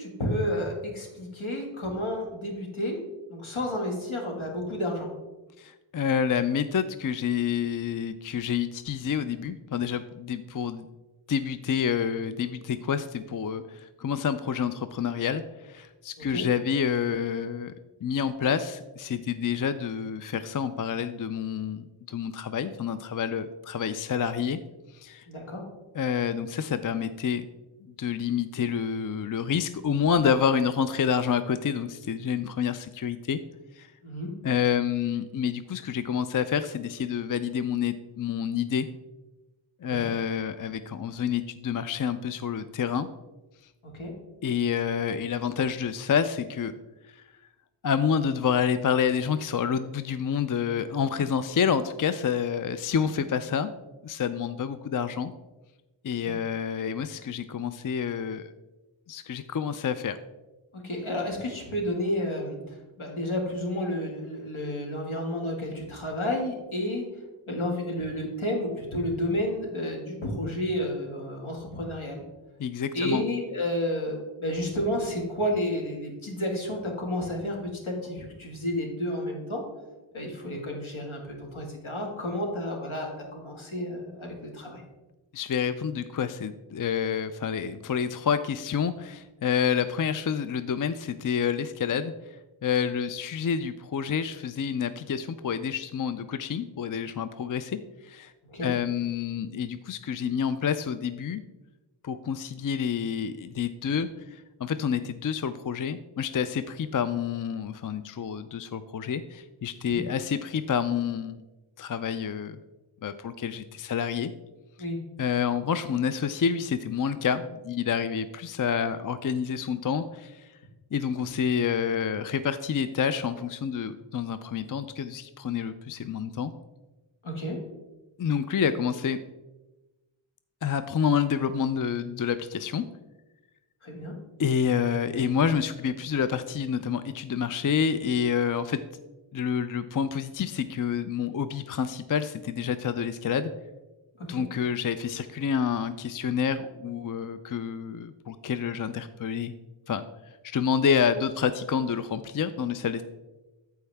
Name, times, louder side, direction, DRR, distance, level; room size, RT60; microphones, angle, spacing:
voice 1, 0.0-3.0 3.3-5.1 16.2-16.5 25.3-25.6 34.0-34.3 39.8-40.1 43.8-44.1 53.2-53.3 56.2-56.3 60.7-72.2 72.9-79.6 80.1-84.8 98.5-98.7 109.8-110.0 114.8-115.0 127.2-127.6 133.8-134.2 144.2-144.5, left 1 dB, 75° left, 0 dB, 2.0 m, -31 dB
voice 2, 5.6-10.9 11.3-17.7 18.0-24.6 24.9-25.2 26.0-27.4 28.0-33.4 33.8-33.9 34.4-38.9 39.8-43.1 44.4-46.7 47.1-47.2 47.8-53.7 54.0-55.3 56.0-58.5 59.1-60.2 72.6-73.2 85.3-92.1 92.6-97.8 98.0-98.3 98.6-101.4 102.0-111.4 111.8-112.6 113.0-114.3 115.2-120.5 120.9-126.5 128.2-129.2 130.6-132.8 134.4-138.8 139.3-143.5 144.3-149.5 149.9-150.0 150.4-153.0, left 7 dB, 45° left, 12 dB, 0.4 m, -28 dB
14.0 x 4.6 x 3.4 m, 1.1 s
wide cardioid pair, 65°, 48 cm